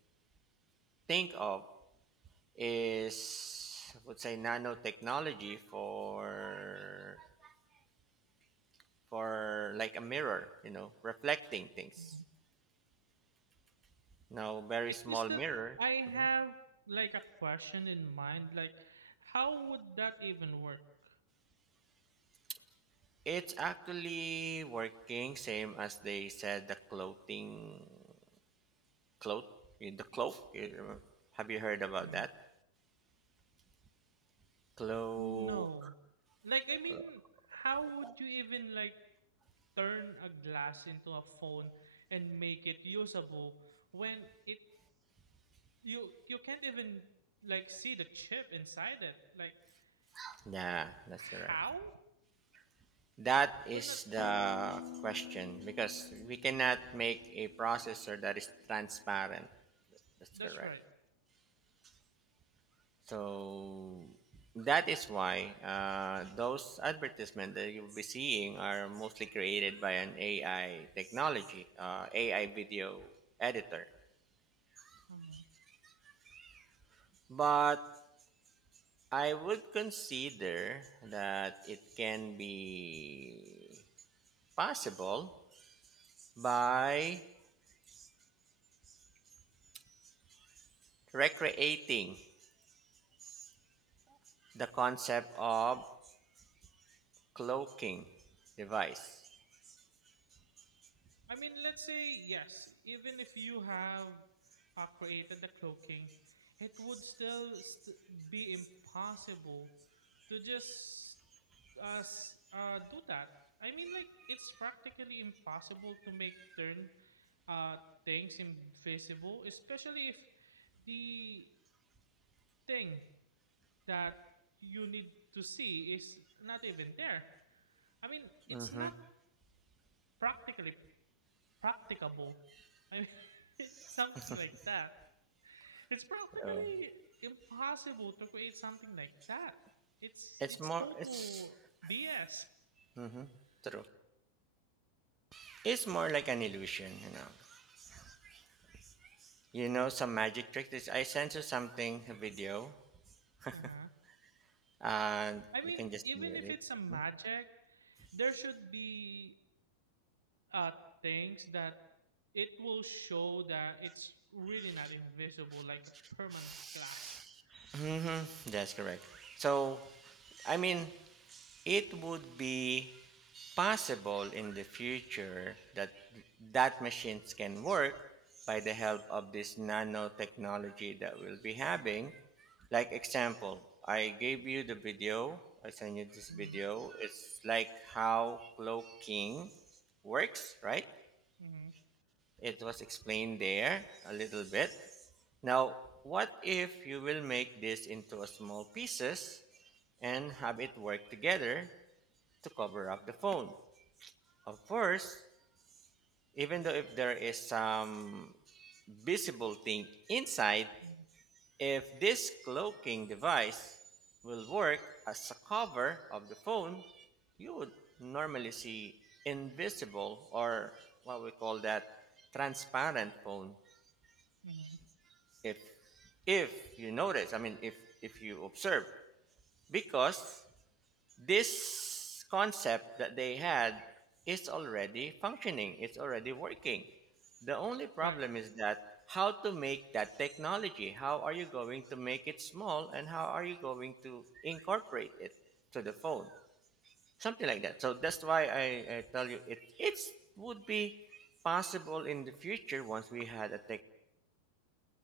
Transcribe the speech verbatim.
think of is, I would say, nanotechnology for for like a mirror, you know, reflecting things. Now, very Just small that mirror. I Mhm. have like a question in mind. Like, how would that even work? It's actually working same as they said the clothing cloth the cloak. You- Have you heard about that cloak? No. Like, I mean, how would you even like turn a glass into a phone and make it usable when it you you can't even like see the chip inside it? Like, Yeah, that's correct. how? That We're not. is the question because we cannot make a processor that is transparent. That's That's correct. right. So that is why uh, those advertisements that you'll be seeing are mostly created by an A I technology, uh, A I video editor. Mhm. But I would consider that it can be possible by recreating the concept of cloaking device. I mean, let's say yes, even if you have uh, created the cloaking, it would still st- be impossible to just uh, s- uh, do that. I mean, like, it's practically impossible to make turn uh, things invisible, especially if the thing that you need to see is not even there. I mean, it's not Mm-hmm. practically practicable. I mean, something like that. It's So practically impossible to create something like that. It's it's it's more it's total B S. mhm, true. It's more like an illusion, you know. You know some magic tricks. Is I sent you something a video, Uh-huh. and I you mean, can just even hear if it. it's a magic, there should be uh things that it will show that it's really not invisible, like a permanent glass. Mm-hmm. That's correct. So, I mean, it would be possible in the future that that machines can work by the help of this nanotechnology that we'll be having. Like example, I gave you the video. I sent you this Mm-hmm. video. It's like how cloaking works, right? Mm-hmm. It was explained there a little bit. Now, what if you will make this into a small pieces and have it work together to cover up the phone? Of course, even though if there is some visible thing inside, if this cloaking device will work as a cover of the phone, you would normally see invisible or what we call that transparent phone. Mm-hmm. If if you notice, I mean if if you observe, because this concept that they had is already functioning, it's already working. The only Right. problem is that how to make that technology, how are you going to make it small and how are you going to incorporate it to the phone, something like that. So that's why i, I tell you it it's would be possible in the future once we had a tech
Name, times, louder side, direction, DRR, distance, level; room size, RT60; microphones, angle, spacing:
voice 1, 1.1-1.6 2.6-7.5 9.1-12.1 14.3-15.7 23.3-27.8 29.2-29.4 29.8-31.0 31.4-32.3 34.8-35.9 50.2-51.5 53.2-59.5 60.4-60.7 63.1-64.1 64.5-73.1 73.4-73.8 75.3-75.4 76.3-76.6 77.3-77.8 79.1-83.8 84.6-85.3 86.4-87.2 88.0-88.1 91.1-92.2 94.5-95.8 97.4-98.1 98.6-99.3 113.9-114.0 114.3-114.4 128.5-128.9 136.4-136.6 140.4-141.5 141.8-141.9 143.0-143.3 143.6-143.8 145.3-148.4 149.5-152.7 153.4-153.6 154.8-155.4 155.8-156.5 156.9-157.0 166.3-177.9 178.5-182.2 182.7-189.5 190.0-190.8 192.4-194.8 195.4-195.7 196.0-199.4 200.0-201.7 202.6-203.5 204.0-204.1 204.5-205.2 206.4-210.7 211.6-213.7 214.2-217.1 217.4-217.7 218.0-218.9 219.2-221.8 222.3-223.5 224.6-224.8 225.4-225.6 226.0-228.8 229.7-230.4 231.2-233.9 234.3-236.8 237.4-238.8 239.1-245.3 245.7-246.3 247.2-250.1 250.4-250.9 251.4-253.8, right 6 dB, 20° right, 10 dB, 1.9 m, -37 dB
voice 2, 15.1-15.4 15.8-16.5 16.9-20.8 32.0-32.2 35.2-35.9 36.4-37.2 37.5-38.9 39.8-43.6 43.9-44.6 45.8-47.1 47.4-49.5 51.2-52.0 53.7-54.0 60.3-60.8 75.1-75.4 101.3-104.2 104.8-109.7 110.3-111.1 111.8-113.3 113.6-117.2 117.5-121.5 122.7-123.1 123.9-124.2 124.6-127.3 128.0-129.0 130.2-130.7 131.6-132.4 132.9-134.9 135.4-139.5 140.0-141.5 141.8-142.5 153.5-153.9 155.5-157.5 157.8-159.3 160.5-161.8 162.3-165.9 166.2-167.2 186.3-186.6 191.4-191.7 210.8-211.0 224.4-224.8 238.0-238.2, right 6 dB, 70° right, 14 dB, 1.1 m, -40 dB
Acoustic guitar, 54.2-59.4, left 11 dB, 50° left, 2.9 m, -49 dB
30.0 x 19.5 x 9.5 m, 0.79 s
figure-of-eight pair, 90°, 0 cm